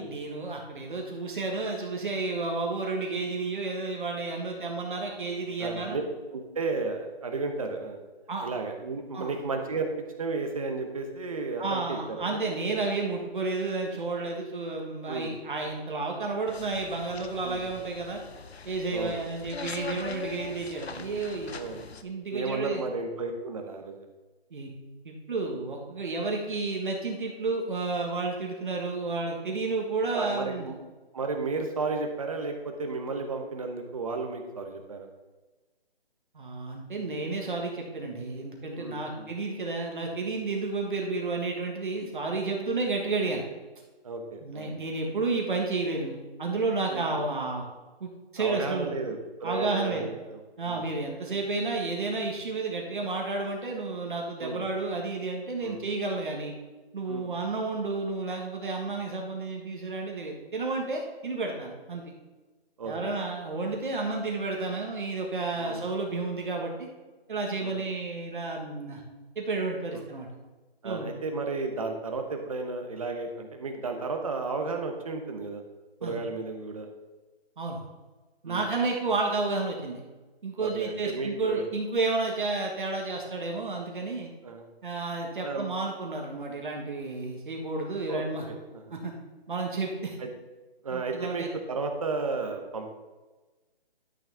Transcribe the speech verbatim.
నేను అక్కడ ఏదో చూశాను చూసే బాబు రెండు కేజీలు ఇయ్యు ఏదో వాడు ఎన్నో తెమ్మన్నారు కేజీ తీయన్నారు. అదే ఉంటే అడిగుంటారు. ఆ! ఇలాగ నీకు మంచిగా అనిపించినవి వేసేయి అని చెప్పేసి ఆ! అందరికి ఇచ్చారు. అంతే నేనవి ముట్టుకోలేదు, దాన్ని చూడలేదు. చూ అయి హ్మ్. ఆయి ఇంత లావు కనబడుతున్నాయి బంగాళదుంపలు అలాగే ఉంటాయి కదా! ఏసేయి అవును. అని చెప్పి ఏసేమో రెండు కేజీలు తెచ్చాడు. ఏ ఆ! ఇంటికొచ్చాడు ఏమన్నారు మరి ఇంట్లో ఎత్తుకున్నారా ఆ రోజు? ఈ తిట్లు ఒక్క ఎవరికి నచ్చిన తిట్లు ఆహ్, వాళ్ళు తిడుతున్నారు. వాళ్ళకి తెలియనివి కూడా ఆ! మరి మరి మీరు సారీ చెప్పారా? లేకపోతే మిమ్మల్ని పంపినందుకు వాళ్ళు మీకు సారీ చెప్పారా? ఆ! అంటే నేనే సారీ చెప్పానండి. ఎందుకంటే హ్మ్. నాకు హ్మ్. తెలీదు కదా! నాకు తెలియనిది ఎందుకు పంపారు మీరు అనేటువంటిది సారీ చెప్తూనే గట్టిగా అడిగాను. ఓకే. నే ఆ! నేనెప్పుడూ ఈ పని చేయలేదు. అందులో నాకు హ్మ్. ఆహ్, ఆహ్, క్విక్ సైడ్ అసలు అవగాహన లేదు. త్వరగా అవగాహన లేదు. చెప్పాలని. ఆ! హ్మ్. మీరు ఎంతసేపైనా ఏదైనా ఇష్యూ మీద గట్టిగా మాట్లాడమంటే నువ్వు నాతో హ్మ్. దెబ్బలాడు అది ఇది అంటే నేను హ్మ్. చేయగలను గానీ, నువ్వు హ్మ్. అన్నం వండు, నువ్వు లేకపోతే అన్నానికి సంబంధించి తీసుకురా అంటే తెలీదు. తినమంటే తిని పెడతాను అంతే. ఓకే. ఎవరైనా వండితే అన్నం తిని పెడతాను. ఇదొక హ్మ్. సౌలభ్యం ఉంది కాబట్టి ఇలా హ్మ్. చేయమని ఇలా హ్మ్, చెప్పేటువంటి హ్మ్. పరిస్థితనమాట. ఆ! సో అయితే మరి దాని తర్వాత ఎప్పుడైనా ఇలాగే అంటే మీకు దాని తర్వాత అవగాహన వచ్చి ఉంటుంది గదా! ఆ! కూరగాయల మీద గూడా. అవును. హ్మ్. నాకన్నా ఎక్కువ వాళ్ళకి అవగాహనొచ్చింది. ఇంకోటి అదే అంటే టెస్ట్ ఇంకో మీకు ఇంకో ఏమైనా చే తేడా చేస్తాడేమో అందుకని ఆ! ఆహ్, ఆ! చెప్పడం మానుకున్నారనమాట. ఇలాంటివి చేయకూడదు. ఇలాంటి మ ఓకే. ఆహా! మనం చెప్తే అయితే ఆ! అయితే చెప్తున్నాంలే మీకు తర్వాత పం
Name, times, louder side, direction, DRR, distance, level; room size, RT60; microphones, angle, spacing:
voice 1, 0.0-6.0 8.3-8.5 9.1-9.4 11.6-18.2 18.6-22.8 24.5-24.7 25.0-30.7 36.3-43.4 44.4-47.6 48.0-48.9 49.4-50.1 50.6-56.5 56.9-62.0 62.8-66.9 67.3-69.0 69.3-70.3 70.8-71.1 76.0-76.2 77.6-77.8 78.4-80.0 80.4-84.3 84.8-88.5 88.9-89.1 89.5-90.2 90.9-91.5, right 3 dB, 55° right, 1 dB, 1.7 m, -31 dB
voice 2, 5.6-6.0 6.3-8.0 8.4-9.9 10.2-12.8 15.1-15.4 17.4-17.7 18.9-19.2 21.5-21.8 22.3-24.0 30.1-30.7 31.1-35.1 38.7-39.3 44.0-44.7 46.9-47.1 48.4-50.9 54.4-54.6 55.6-55.8 57.1-57.3 62.8-63.1 65.5-65.8 67.6-67.7 69.9-70.0 70.8-75.6 76.0-76.9 78.4-78.7 80.6-81.7 84.4-84.7 85.4-85.7 88.1-88.9 90.2-90.3 90.8-92.9, right 3 dB, 35° right, 4 dB, 1.1 m, -33 dB
sound 1, 16.5-22.0, left 5 dB, 85° left, 0.9 m, -42 dB
11.5 x 6.4 x 3.6 m, 1.2 s
hypercardioid pair, 170°, 31 cm